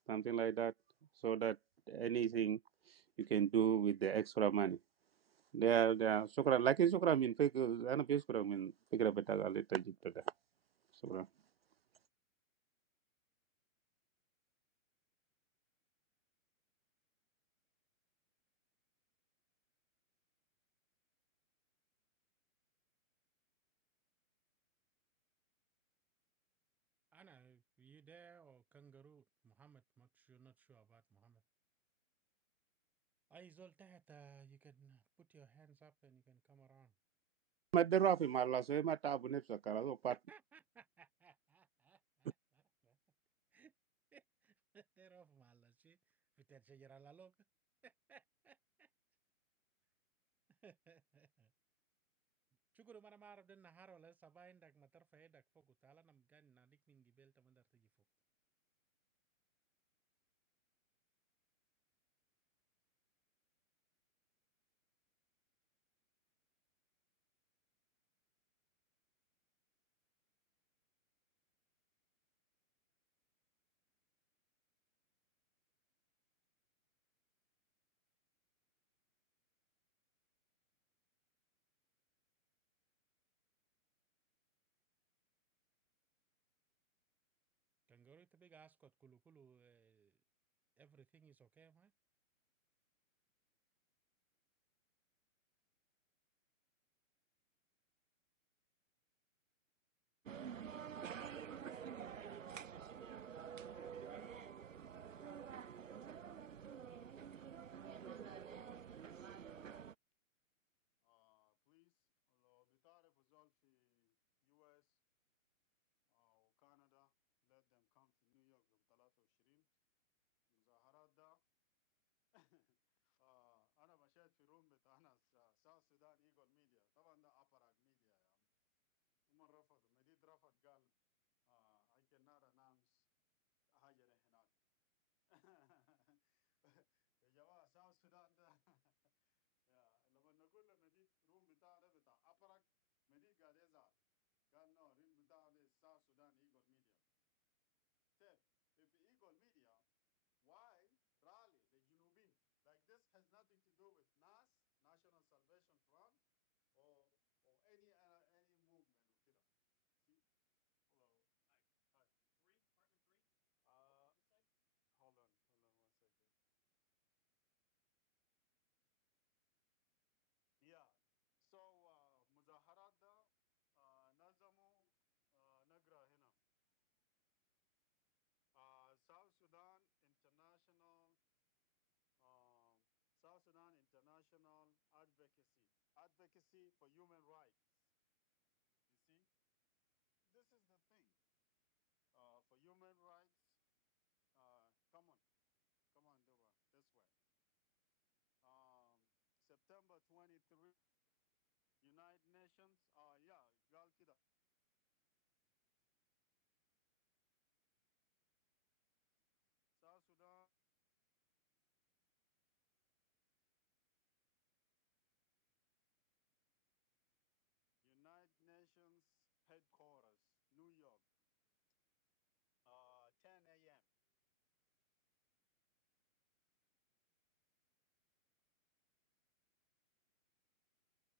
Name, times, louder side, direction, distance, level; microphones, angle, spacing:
voice 1, 0.1-0.7 1.2-1.6 1.9-2.6 2.9-4.8 5.5-10.2 10.9-11.3 37.7-40.1, right 9 dB, 50° right, 0.5 m, -34 dB
voice 2, 27.1-31.4 33.3-36.9 40.1-43.0 43.5-43.7 44.1-47.3 47.8-48.9 50.5-51.5 52.7-57.9 87.9-90.2 90.8-91.9, right 6 dB, 5° right, 0.9 m, -63 dB
sound 1, 100.3-109.9, right 8 dB, 65° right, 2.2 m, -50 dB
voice 3, 103.3-105.8 106.6-107.3 107.8-109.9 111.0-115.0 116.1-117.1 117.4-119.7 120.5-121.4 122.3-128.5 129.3-130.9 131.5-133.1 133.7-134.5 135.3-139.4 139.7-142.7 143.1-143.9 144.5-147.0 148.2-148.4 148.8-149.8 150.4-152.4 152.6-156.2 156.7-159.4 160.1-160.2 160.9-161.6 161.9-162.1 162.4-163.2 163.6-164.5 164.9-166.3 170.6-171.0 171.4-173.3 173.7-174.9 175.3-176.4 178.5-181.2 182.2-182.9 183.2-185.7 186.0-187.5 188.9-189.3 190.2-191.1 192.1-193.6 194.3-195.2 195.9-197.1 198.4-199.1 199.4-200.8 201.8-204.2 209.8-210.5 217.8-221.0 222.6-223.9, left 26 dB, 25° left, 6.1 m, -73 dB
hypercardioid pair, 165°, 41 cm